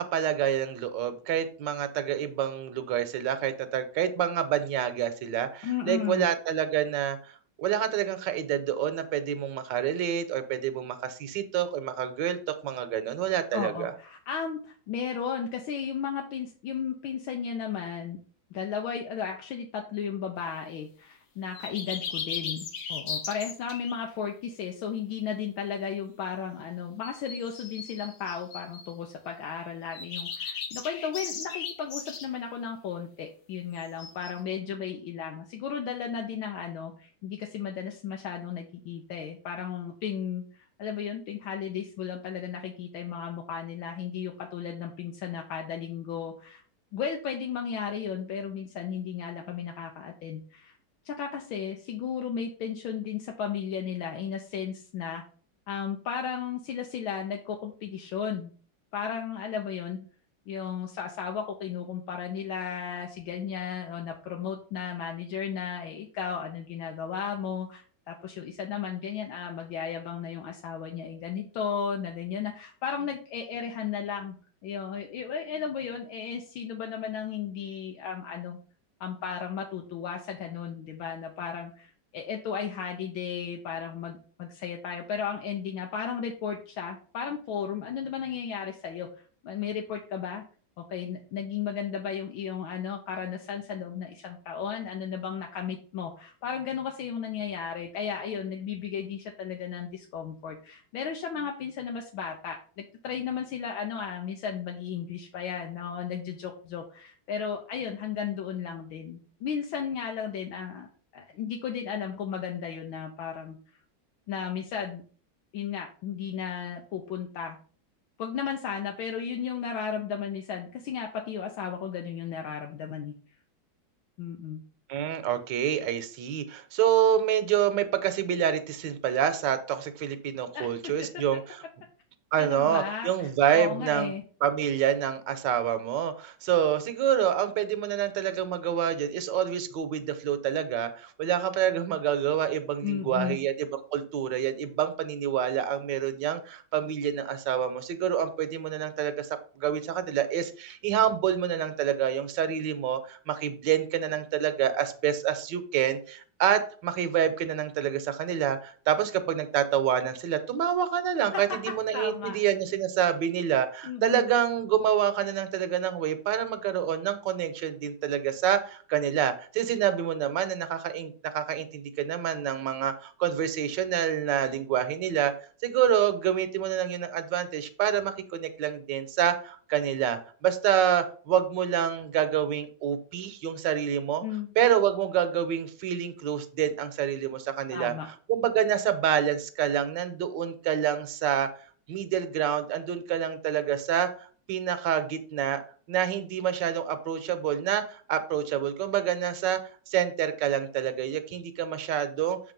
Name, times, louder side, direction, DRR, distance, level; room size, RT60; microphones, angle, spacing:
voice 1, 0.0-7.3 7.6-13.9 124.9-131.6 132.3-134.1 134.4-149.3 149.6-175.3 175.6-184.2 184.6-187.9 188.3-191.5 191.9-195.6 195.9-199.6 199.9-202.4, right 10 dB, 70° right, 10 dB, 1.4 m, -27 dB
voice 2, 5.6-6.3 13.5-18.2 18.5-46.6 46.9-50.8 51.0-55.2 55.7-58.5 58.9-60.1 60.5-78.6 79.0-89.1 89.4-90.4 90.8-113.6 114.3-115.0 115.5-117.6 118.2-123.1 124.2-124.6 130.5-130.7 131.1-131.2 132.4-134.2 142.8-143.4 161.3-161.6 161.9-162.4 163.8-164.3 184.2-184.5 187.7-188.1, left 7 dB, 90° left, 2 dB, 1.6 m, -34 dB
sound 1, 21.5-24.0 27.0-28.9 29.9-32.3 34.0-34.3, left 6 dB, 60° left, 1.6 m, -36 dB
6.8 x 3.7 x 5.2 m, 0.42 s
omnidirectional pair, 2.2 m